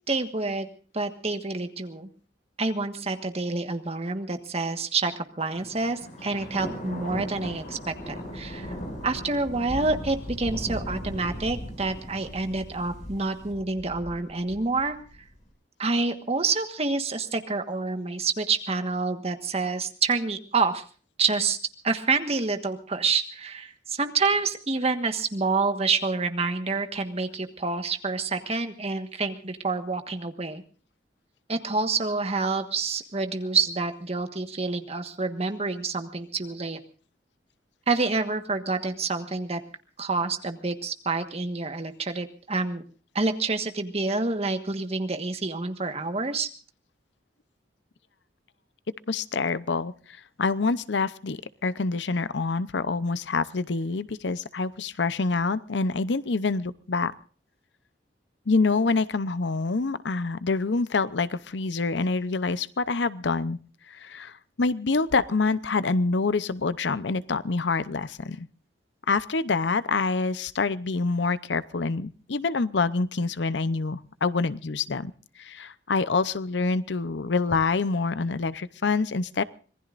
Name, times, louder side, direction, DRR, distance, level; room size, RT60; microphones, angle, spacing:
voice 1, 0.1-0.7 0.9-2.1 2.6-5.1 5.4-8.7 9.0-15.0 15.8-20.8 21.2-21.6 21.8-30.6 31.5-36.8 37.9-39.6 40.0-42.8 43.1-46.5, right 3 dB, 35° right, 7 dB, 1.4 m, -28 dB
Thunder, 5.5-15.4, equal, 45° left, 6.3 m, -38 dB
voice 2, 49.1-49.9 50.4-57.1 58.5-63.6 63.9-68.5 69.1-75.1 75.4-79.4, left 4 dB, 70° left, 15 dB, 0.7 m, -26 dB
26.0 x 19.5 x 2.5 m, 0.39 s
head